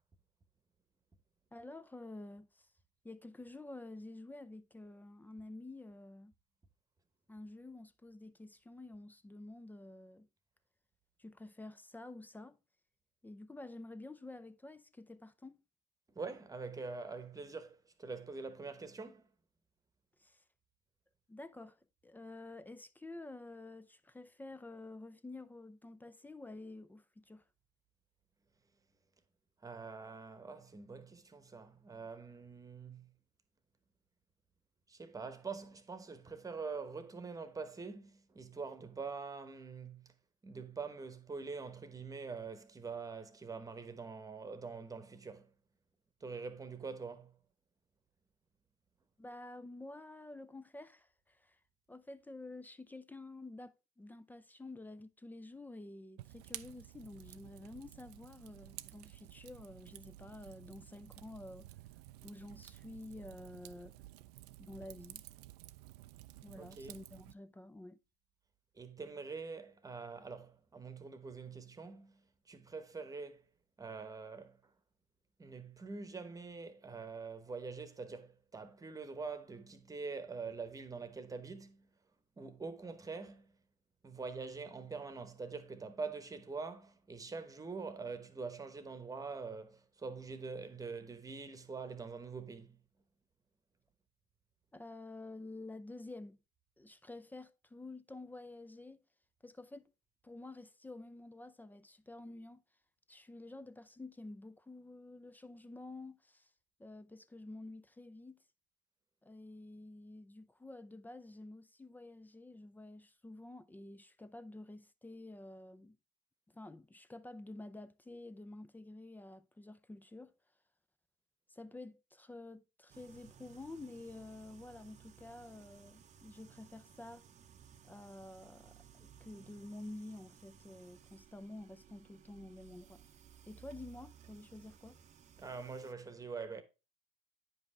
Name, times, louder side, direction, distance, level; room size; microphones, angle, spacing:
voice 1, 1.5-2.7 3.0-6.3 7.3-10.3 11.2-12.6 13.2-15.6 20.2-20.4 21.3-27.4 49.2-51.6 51.9-61.8 62.2-64.0 64.6-65.2 66.4-68.0 94.7-96.4 96.8-99.0 99.4-99.9 100.2-102.6 103.1-106.5 106.8-108.4 109.2-116.0 116.5-120.3 121.5-127.2 127.8-133.0 133.5-135.0, left 2 dB, 10° left, 0.4 m, -50 dB
voice 2, 16.1-19.3 29.6-33.1 34.9-40.1 40.4-45.5 46.2-47.3 66.6-67.0 68.7-72.1 72.5-73.4 73.8-74.6 75.4-81.9 82.4-83.5 84.0-92.8 135.4-136.6, right 4 dB, 15° right, 1.0 m, -45 dB
Fire, 56.2-67.3, right 17 dB, 75° right, 0.4 m, -53 dB
sound 1, 122.9-135.9, right 8 dB, 35° right, 0.7 m, -59 dB
9.2 x 5.3 x 3.2 m
hypercardioid pair, 85°, 20 cm